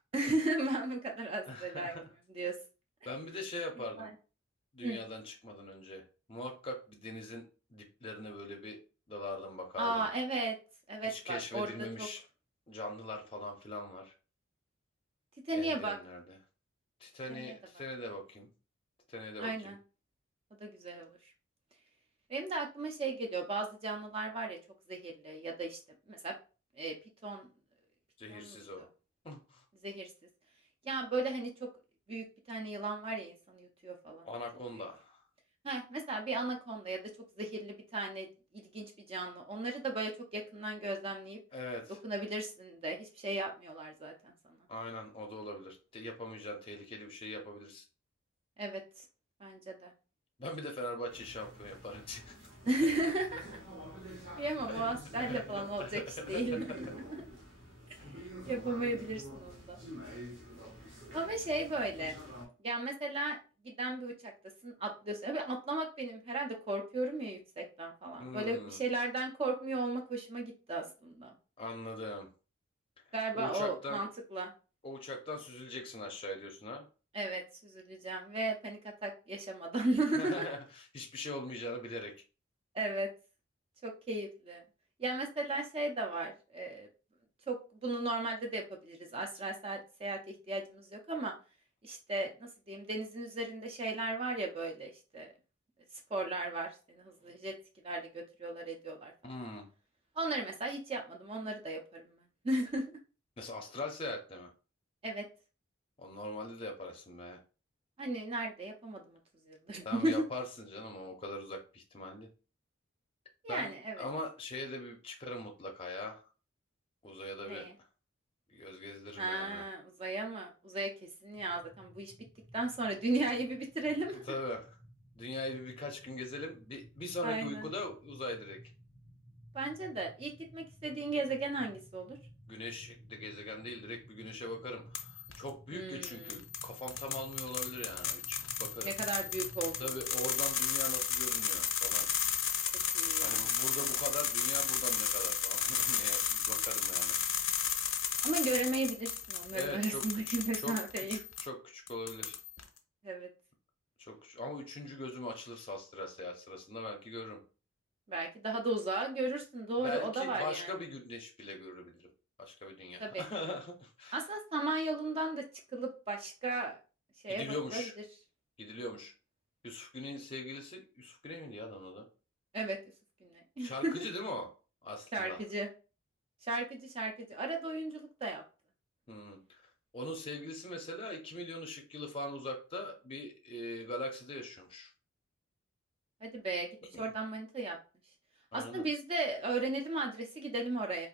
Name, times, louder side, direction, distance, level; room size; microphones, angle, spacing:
voice 1, 0.1-1.9 2.3-2.6 4.0-4.1 4.8-5.0 9.8-10.6 10.9-11.7 12.0-12.1 15.5-16.0 17.3-17.5 19.4-19.8 20.6-21.1 22.3-24.6 24.9-25.8 26.1-26.3 26.8-27.0 27.2-27.5 28.3-28.9 29.8-30.1 30.8-31.7 32.1-34.2 34.7-34.8 35.6-37.0 37.4-38.3 38.5-41.4 42.0-44.3 48.6-48.8 49.4-49.9 52.7-53.6 54.4-56.0 56.3-57.2 58.5-59.8 61.1-62.2 62.6-63.4 63.6-64.3 64.6-71.3 73.1-74.5 77.1-80.5 82.7-83.1 83.8-84.6 85.0-86.9 87.5-87.6 87.8-91.3 91.8-95.3 96.1-96.7 97.0-97.5 97.8-99.1 100.2-102.0 102.4-103.0 105.0-105.2 108.0-109.2 109.5-110.2 113.4-114.1 117.5-117.7 119.2-120.9 121.2-122.1 122.5-124.2 127.2-127.6 129.5-132.2 135.7-136.4 138.8-139.9 142.9-143.7 148.2-151.2 153.0-153.3 158.1-160.7 163.0-163.2 164.1-165.4 165.7-166.8 167.2-167.9 172.5-172.8 173.2-174.1 175.1-175.7 176.4-178.4 186.2-186.7 187.0-187.8 188.5-191.1, right 2 dB, 30° right, 0.4 m, -36 dB
voice 2, 1.5-2.1 3.0-4.1 4.7-8.8 9.1-10.1 11.0-12.2 12.7-14.1 15.5-16.4 17.0-18.5 19.1-19.7 28.2-28.9 29.2-29.6 34.2-35.2 41.5-42.0 44.7-47.8 50.4-52.4 54.7-56.0 56.3-56.6 68.2-68.8 71.6-72.3 73.3-74.0 74.8-76.8 80.1-82.2 99.2-99.7 103.4-104.5 106.0-107.4 109.8-112.3 113.5-116.2 117.0-117.7 118.5-119.6 124.1-124.8 125.2-128.6 132.5-138.9 139.8-142.1 143.2-147.1 149.5-152.4 154.0-157.4 159.8-162.1 162.4-164.2 167.3-167.9 168.6-169.1 169.6-172.1 173.6-174.5 174.8-175.4 179.1-179.6 179.9-184.9 186.9-187.0 188.5-188.8, left 1 dB, 25° left, 0.5 m, -42 dB
sound 1, 51.1-62.5, equal, 80° right, 1.6 m, -48 dB
sound 2, 121.3-140.0, equal, 60° right, 1.7 m, -57 dB
sound 3, 134.9-135.4 136.0-151.5 151.9-152.6, left 9 dB, 80° left, 0.5 m, -33 dB
4.1 x 2.4 x 2.4 m
head